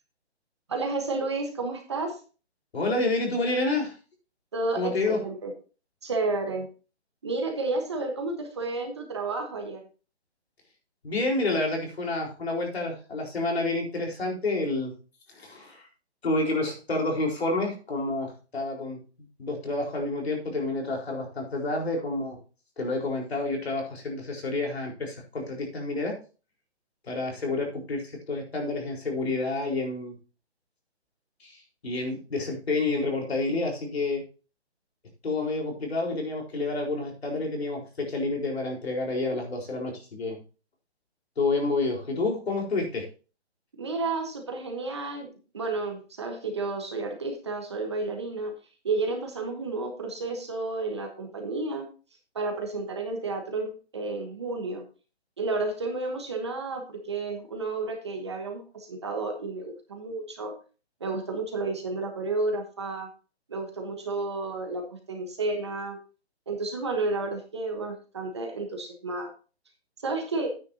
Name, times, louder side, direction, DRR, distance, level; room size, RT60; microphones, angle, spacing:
voice 1, 0.7-2.2 4.5-5.5 6.0-6.7 7.2-9.8 43.8-45.3 45.5-48.5 48.8-51.8 52.3-54.8 55.4-60.5 61.0-63.1 63.5-66.0 66.5-69.3 70.0-70.5, right 3 dB, 25° right, 3 dB, 1.2 m, -31 dB
voice 2, 2.7-4.0 4.7-5.2 11.0-14.9 15.3-15.9 16.2-22.4 22.8-26.1 27.1-30.1 31.4-34.2 35.2-40.4 41.4-43.0, left 2 dB, 65° left, 0 dB, 4.3 m, -29 dB
10.5 x 9.5 x 2.8 m, 0.35 s
hypercardioid pair, 180°, 34 cm